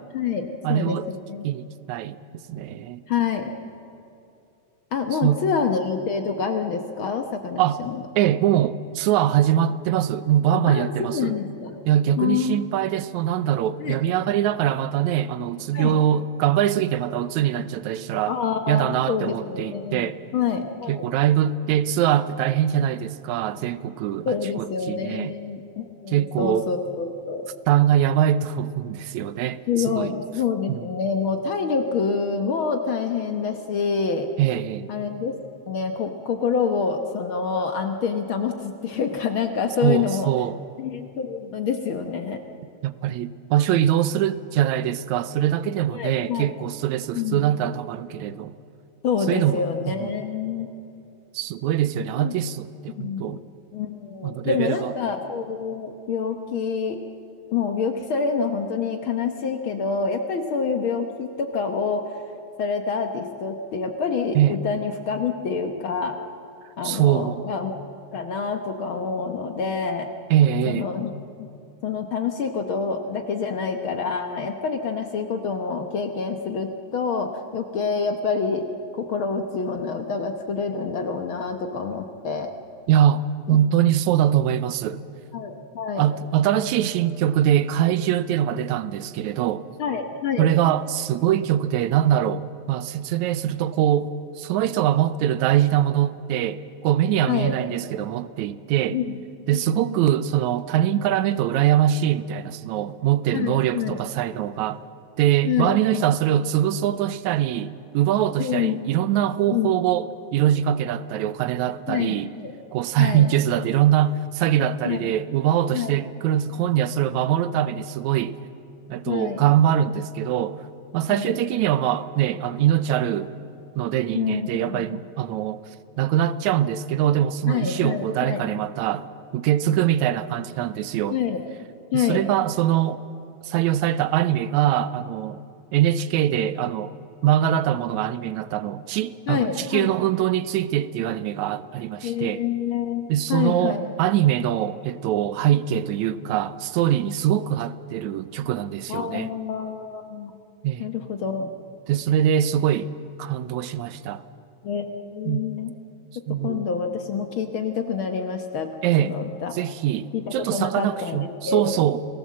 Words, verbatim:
はい、あれをそうですね。聞きに行きたいですね。はい。あ、もうツそう。アーの予定とかあるんですか、サカナクショあ、ンは。ええ、もうツアー始まってます。もうバンバンやあ、ってます。そうなんですか。いや、逆に心あ配です。そのなんだろう。病み上がりだからまたね、あの、うつはい。病、頑張りすぎてまたうつになっちゃったりしたら嫌だああ、なってそうです思っていよね。て、はい。結構ライブってツアーって大変じゃないですか。全国あそうちこちですよね。ね。結そうそう構そうそ負担がやばいと思うんですよね。う。すごい。そうそうですうん。ね。もう体力も大変だし、ええ、ええあれですね、こ、心をその安定に保つっていうか、なんかそういうそうのもそう。大変そうですよね。やっぱり場所移動するじゃないですか。それだけでもはい、ね、結構はい。ストレス普通だったらたまるけれど、そうそういうのも、ですようん、ね。すごいですよね。アーティストって本当、うん、あのレでもベルが。なんか、そういう病気、もう病気されるのは本当に悲しいけど、やっぱりそういう病気とかをされたアーティストって、やっぱり歌ええ、に深みっていうか、あの、そが持つかなとか思うので、う、えそえ、ええの、その楽しいことだけじゃないから、やっぱり悲しいことも経験すると、余計やっぱり心を打つような歌が作れるんだろうなとか思って。いや、本当にそうだと思います。はい。あ、新しい新曲で怪獣っていうのが出たんですけれど、はい。はそれい。がすごい曲で、なんだろう。まあ、説明すると、こう、その人が持ってる大事なものって、こう、目には見えないんはい。ですけど、持っていて、うん。で、すごく、その、他人から見ると羨ましいみたいな、その、持ってる能はい。力とか才能が。で、周りの人はそれを潰そうとしたり、奪おうとしたり、いろんな方法を、色仕掛けだったり、お金だったはい。り、こう、催眠術だっていろんな詐欺だったりで奪おうとしてくるんです。本人はそれを守るためにすごい、えっと、頑張るんですけど、まあ、最終的にはまあね、あの、命あるので人間ってやっぱり、あの、亡くなっちゃうんですけど、でもその意思をこう誰かにまた受け継ぐみたいな感じなんですよ。それが、その、採用されたアニメが、あの、エヌエイチケー で、あの、漫画だったものがアニメになったあの、ち、あの、地球の運動についてっていうアニメがあありまして、で、そのアニメの、えっと、背景というか、ストーリーにすごく合ってる曲なんですよね。なるほど。で、それですごい感動しました。えうんー、ちょっと今度そう私も聞いてみたくなりました。そのええ、ぜ歌。ひ、聞いたちょっとことなかサカナクション、ったんですけそうれど。そう、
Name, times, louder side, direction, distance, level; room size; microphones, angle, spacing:
voice 1, 0.1-1.4 3.1-3.5 4.9-8.0 10.7-11.8 12.2-12.7 13.8-14.0 15.7-15.9 18.3-21.1 24.2-27.5 29.7-34.3 34.9-35.4 35.7-40.3 40.8-42.4 45.9-46.5 47.1-47.5 49.0-50.7 52.2-52.3 53.0-53.4 53.7-57.0 57.5-62.1 62.6-66.2 66.8-67.7 68.1-70.1 70.6-71.1 71.4-71.5 71.8-78.7 79.0-82.5 83.5-83.6 85.3-86.1 89.8-90.5 97.3-97.5 98.9-99.2 99.5-99.6 99.9-100.0 103.3-104.0 105.4-106.1 108.4-108.8 109.5-109.8 111.9-112.5 113.0-113.2 114.8-115.1 115.7-115.9 119.1-119.4 121.1-121.4 124.1-125.0 127.5-128.4 131.1-131.4 131.9-132.2 139.3-139.9 142.0-143.9 148.9-150.3 150.8-151.5 154.6-155.7 156.4-158.7 159.0-159.5 160.1-161.7, left 6 dB, 60° left, 1.5 m, -27 dB
voice 2, 0.6-1.1 1.4-2.2 2.5-3.0 5.2-5.4 7.6-7.8 8.2-11.3 11.9-18.4 18.7-20.2 20.9-25.3 26.1-26.7 27.7-30.1 30.7-30.9 34.4-34.9 39.8-40.6 42.8-48.5 49.3-49.6 50.0-50.1 51.3-53.4 54.2-54.9 64.4-64.6 66.8-67.5 70.3-70.9 82.9-83.2 83.5-85.0 86.0-89.6 90.4-94.1 94.4-99.0 99.5-104.8 105.2-112.3 112.7-118.4 118.9-120.6 120.9-123.3 123.8-125.6 126.0-131.2 131.9-133.0 133.4-135.4 135.7-136.9 137.2-142.4 143.1-149.3 150.6-150.8 151.9-152.9 153.2-154.2 155.3-155.4 156.3-156.7 158.8-159.2 159.5-162.1, right 11 dB, 80° right, 2.0 m, -23 dB
29.0 x 18.5 x 7.5 m
omnidirectional pair, 3.3 m